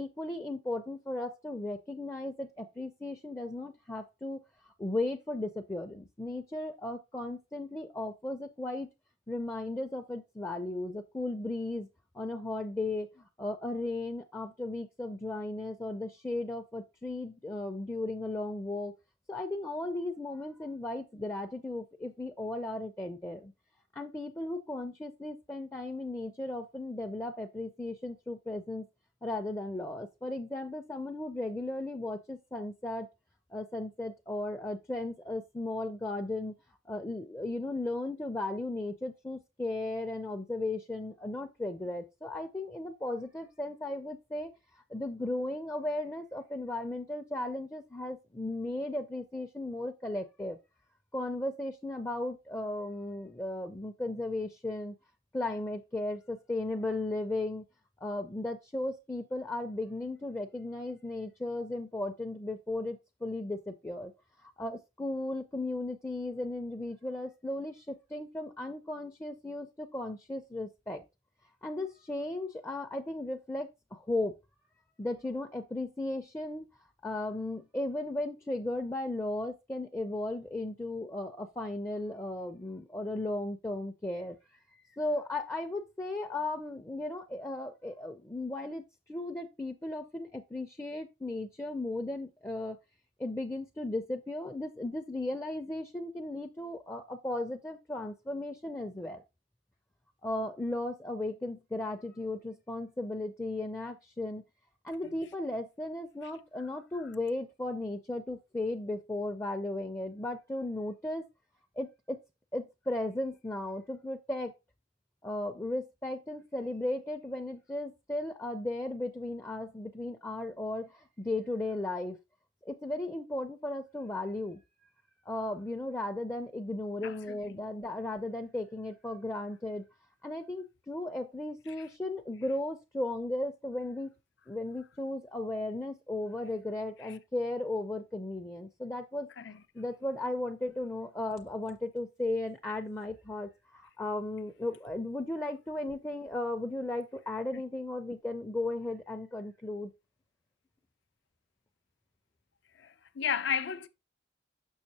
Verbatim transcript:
Equally important for us to recognize that appreciation does not have to wait for disappearance. Nature uh, constantly offers a quiet reminders of its values, a cool breeze on a hot day, uh, a rain after weeks of dryness, or the shade of a tree uh, during a long walk. So I think all these moments invites gratitude if we all are attentive. And people who consciously spend time in nature often develop appreciation through presence rather than loss. For example, someone who regularly watches sunset, uh, sunset or uh, trends a small garden, uh, l- you know, learn to value nature through care and observation, uh, not regret. So I think, in the positive sense, I would say the growing awareness of environmental challenges has made appreciation more collective. Conversation about um, uh, conservation, climate care, sustainable living, uh, that shows people are beginning to recognize nature's importance before it's fully disappear. Uh, school, communities, and individuals are slowly shifting from unconscious use to conscious respect. And this change, uh, I think, reflects hope that you know appreciation, um, even when triggered by laws, can evolve into a, a final um, or a long term care. So I, I would say, um, you know uh, uh, while it's true that people often appreciate nature more than uh, it begins to disappear, this this realization can lead to a, a positive transformation as well. Uh, loss awakens gratitude, responsibility, and action. And the deeper lesson is not uh, not to wait for nature to fade before valuing it, but to notice it its its presence now, to protect, uh, respect, and celebrate it when it is still uh, there between us, between our or day to day life. It's very important for us to value, uh, you know, rather than ignoring it, Absolutely. that, that- rather than taking it for granted. And I think true appreciation grows strongest when we when we choose awareness over regret and care over convenience. So that was Correct. that's what I wanted to know. Uh, I wanted to say and add my thoughts. Um, would you like to anything? Uh, would you like to add anything, or we can go ahead and conclude? Yeah, I would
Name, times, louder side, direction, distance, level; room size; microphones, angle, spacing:
voice 1, 0.0-4.4 4.8-8.9 9.3-11.9 12.1-19.0 19.3-23.5 23.9-28.9 29.2-33.1 33.5-36.6 36.9-44.5 44.9-50.6 51.1-54.9 55.3-57.6 58.0-64.1 64.4-71.0 71.6-74.4 75.0-76.7 77.0-84.6 84.9-92.8 93.2-99.2 100.2-104.4 104.8-111.3 111.8-112.2 112.5-114.5 115.2-122.2 122.6-124.6 125.2-129.8 130.2-134.1 134.5-139.3 139.7-149.9, left 2 dB, 15° left, 0.4 m, -36 dB
voice 2, 127.0-127.6 131.8-131.9 137.0-137.2 139.4-139.6 147.5-147.6 152.8-153.9, left 7 dB, 70° left, 0.5 m, -35 dB
6.8 x 6.4 x 2.8 m
head